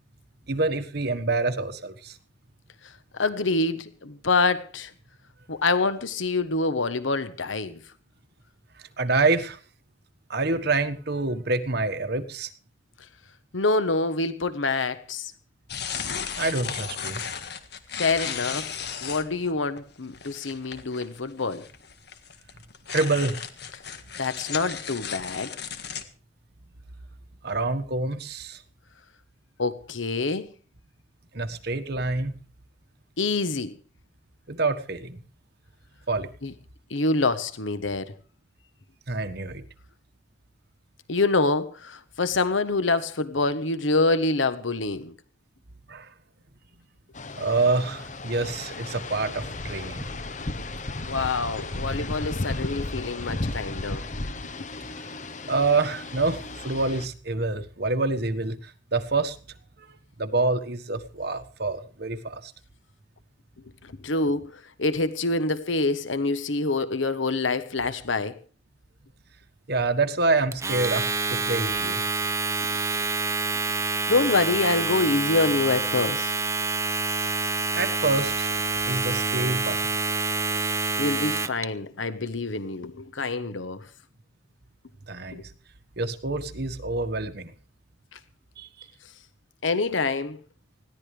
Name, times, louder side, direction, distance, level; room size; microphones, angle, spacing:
voice 1, 0.5-2.2 9.0-9.6 10.3-12.5 16.4-17.2 22.9-23.4 27.4-28.6 31.3-32.4 34.5-35.2 36.1-36.3 39.1-39.6 45.9-46.1 47.3-50.1 55.5-59.4 59.8-59.9 60.2-62.5 69.7-72.0 77.7-78.5 78.9-79.9 85.1-85.4 86.0-87.5 88.6-88.7, right 3 dB, 55° right, 1.5 m, -27 dB
voice 2, 3.2-4.9 5.5-7.8 13.5-15.3 17.1-17.3 18.0-18.7 19.0-21.6 24.2-25.6 29.6-30.5 33.2-33.7 36.4-36.5 36.9-38.1 41.1-45.1 51.0-54.3 63.8-68.4 74.1-76.3 81.0-83.8 88.1-88.2 89.6-90.4, left 3 dB, 85° left, 1.2 m, -26 dB
sound 1, 15.7-19.5 19.8-19.9 20.1-21.2 21.5-26.0, left 7 dB, 60° left, 1.8 m, -35 dB
sound 2, 47.1-57.1, left 2 dB, 40° left, 1.1 m, -34 dB
Domestic sounds home sounds, 70.5-81.7, right 3 dB, 15° right, 0.7 m, -27 dB
20.5 x 15.5 x 3.4 m
head